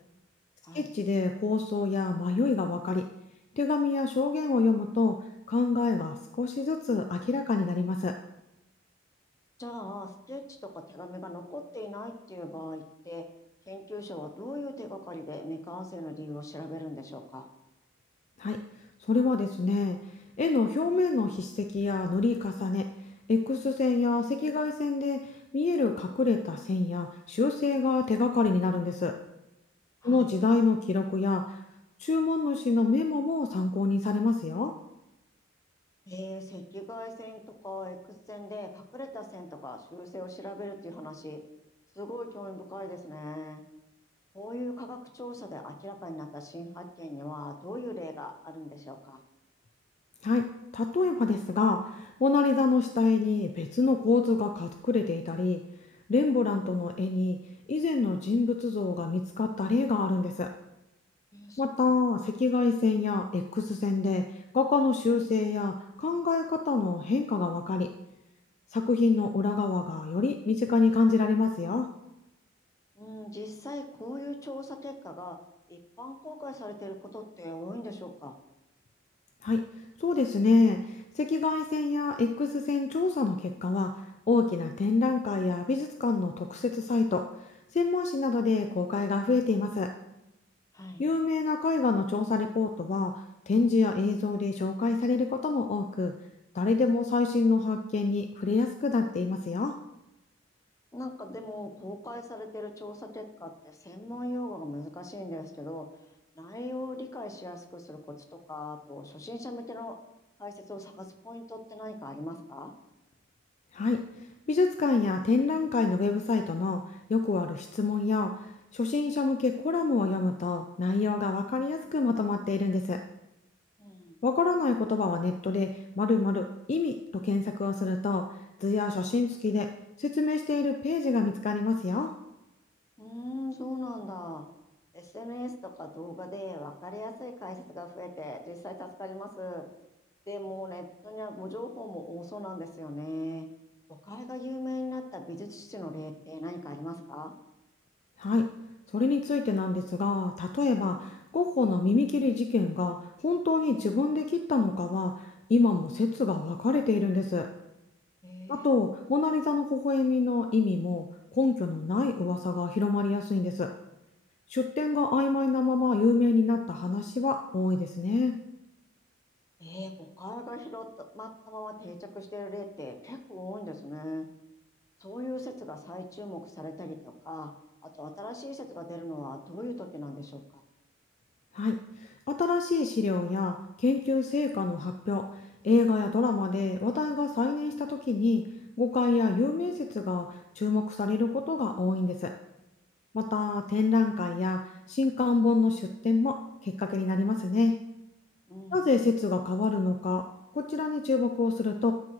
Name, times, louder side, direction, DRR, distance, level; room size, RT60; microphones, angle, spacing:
voice 1, 0.7-3.1 3.6-5.2 5.5-8.1 18.4-18.6 19.0-22.9 23.3-29.1 30.0-31.6 32.0-34.7 50.2-50.5 50.7-55.6 56.1-57.4 57.7-60.5 61.6-67.9 68.7-71.9 79.4-79.6 80.0-89.9 91.0-96.1 96.5-99.8 113.7-114.0 114.5-118.5 118.7-123.0 124.2-126.9 127.2-129.7 130.0-132.1 148.2-148.5 148.9-157.5 158.5-161.1 161.3-163.7 164.5-168.3 181.5-188.4 188.8-192.3 193.1-197.8 198.7-200.3 200.5-201.9, left 4 dB, 35° left, 6 dB, 0.3 m, -27 dB
voice 2, 9.6-13.2 13.7-17.5 30.0-30.3 36.1-38.0 38.3-41.4 41.9-43.6 44.3-49.2 61.3-61.6 73.0-75.4 75.7-78.4 90.7-91.0 100.9-105.9 106.3-108.2 108.5-109.9 110.4-112.7 123.8-124.2 133.0-134.4 134.9-139.7 140.3-143.5 144.0-147.3 158.2-158.7 169.6-174.3 175.0-177.5 177.9-180.6 198.5-198.9, left 1 dB, 15° left, 5 dB, 0.8 m, -40 dB
11.5 x 6.1 x 3.1 m, 0.95 s
head